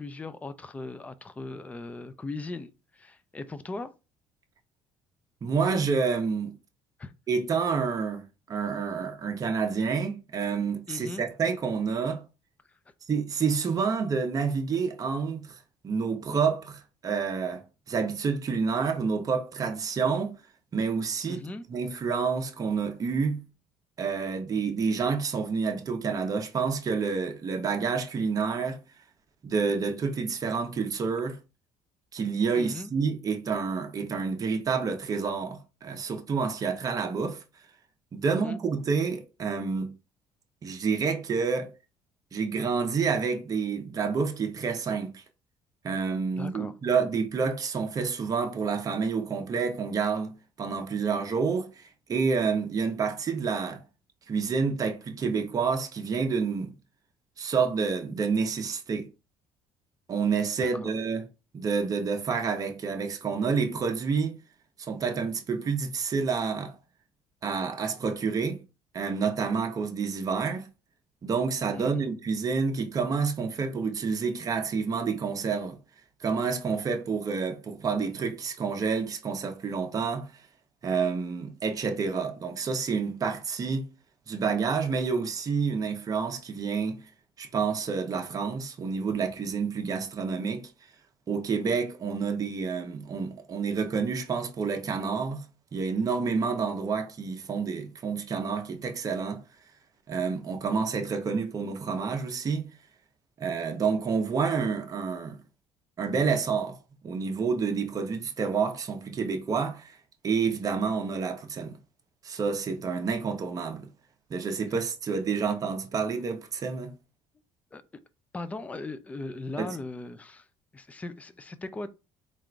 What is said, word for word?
plusieurs autres, autres euh, cuisines. Et pour toi? Moi, je, étant un, un, un Canadien, euh, c'est Mhm. certain qu'on a, c'est c'est souvent de naviguer entre nos propres euh, habitudes culinaires ou nos propres traditions, mais aussi toute Mhm. l'influence qu'on a eue euh, des, des gens qui sont venus habiter au Canada. Je pense que le, le bagage culinaire de, de toutes les différentes cultures qu'il y a Mhm. ici est un, est un véritable trésor, euh, surtout en ce qui a trait à la bouffe. De mon Mhm. côté, euh, je dirais que j'ai grandi avec des, de la bouffe qui est très simple. Euh, des D'accord. plats, des plats qui sont faits souvent pour la famille au complet, qu'on garde pendant plusieurs jours. Et euh, il y a une partie de la cuisine peut-être plus québécoise qui vient d'une sorte de, de nécessité. On essaie D'accord. de, de, de, de faire avec, avec ce qu'on a. Les produits sont peut-être un petit peu plus difficiles à, à, à se procurer, euh, notamment à cause des hivers. Donc, ça donne Mhm. une cuisine qui, comment est-ce qu'on fait pour utiliser créativement des conserves? Comment est-ce qu'on fait pour, euh, pour faire des trucs qui se congèlent, qui se conservent plus longtemps, euh, et cetera. Donc, ça, c'est une partie du bagage, mais il y a aussi une influence qui vient, je pense, euh, de la France au niveau de la cuisine plus gastronomique. Au Québec, on a des, euh, on, on est reconnu, je pense, pour le canard. Il y a énormément d'endroits qui font des, qui font du canard qui est excellent. Euh, on commence à être reconnu pour nos fromages aussi. Euh, donc, on voit un, un, un bel essor au niveau de- des produits du terroir qui sont plus québécois. Et évidemment, on a la poutine. Ça, c'est un incontournable. Je ne sais pas si tu as déjà entendu parler de poutine. Euh, Pardon, euh, euh, là, le... c'est- c'est- c'était quoi?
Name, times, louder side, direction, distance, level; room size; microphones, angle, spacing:
voice 1, 0.0-3.9 7.0-7.1 10.9-11.3 21.3-21.7 32.5-32.9 38.2-38.6 46.3-46.7 60.6-60.9 71.7-72.1 117.7-117.8 118.3-120.5 120.7-121.9, left 2 dB, 10° left, 0.4 m, -38 dB
voice 2, 5.4-6.5 7.3-12.2 13.1-20.3 20.7-23.4 24.0-28.8 29.4-31.4 32.1-37.4 38.1-39.9 40.6-41.7 42.3-45.2 45.8-53.8 54.3-56.7 57.4-59.1 60.1-61.2 61.5-64.4 64.8-66.7 67.4-68.6 68.9-70.7 71.2-75.8 76.2-80.3 80.8-83.9 84.3-87.0 87.4-90.7 91.3-95.4 95.7-99.4 100.1-102.7 103.4-105.4 106.0-106.8 107.0-110.0 110.2-111.7 112.2-113.9 114.3-116.9 119.6-119.8, right 5 dB, 35° right, 0.8 m, -29 dB
3.6 x 2.5 x 4.4 m
cardioid pair, 135°, 11 cm